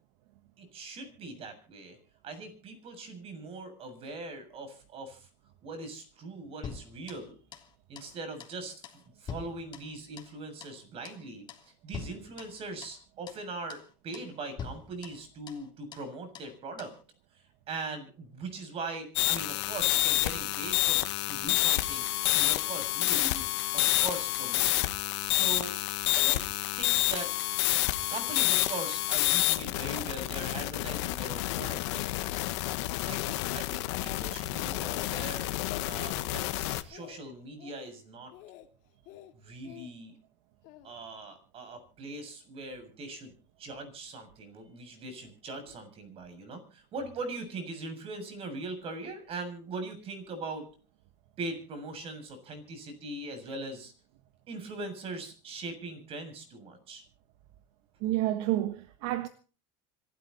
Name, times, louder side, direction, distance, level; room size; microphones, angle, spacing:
voice 1, 0.6-2.0 2.2-5.3 5.6-7.3 7.9-8.8 9.2-11.4 11.8-16.9 17.7-23.4 23.7-24.8 25.2-25.7 26.1-26.4 26.7-27.3 28.1-32.0 33.1-35.5 35.8-38.3 39.3-40.1 40.8-43.3 43.6-50.7 51.4-53.9 54.5-57.0, right 2 dB, 40° right, 7.2 m, -41 dB
sound 1, 6.6-7.7 8.0-8.1 8.4-8.6 8.8-10.4 10.6-10.8 11.0-11.2 11.5-11.7 11.9-13.0 13.3-13.4 13.7-13.9 14.1-14.3 14.6-15.7 15.9-16.1 16.3-16.5 16.8-17.0, left 6 dB, 30° left, 3.1 m, -44 dB
sound 2, 19.2-36.8, left 18 dB, 80° left, 1.5 m, -29 dB
Speech, 33.4-34.4 34.7-35.1 35.5-35.8 36.2-36.5 36.9-37.2 37.6-37.9 38.3-38.7 39.1-39.9 40.6-40.9, left 15 dB, 60° left, 2.6 m, -47 dB
voice 2, 58.0-59.3, right 14 dB, 70° right, 1.4 m, -29 dB
26.0 x 12.5 x 4.2 m
supercardioid pair, 130°, 15 cm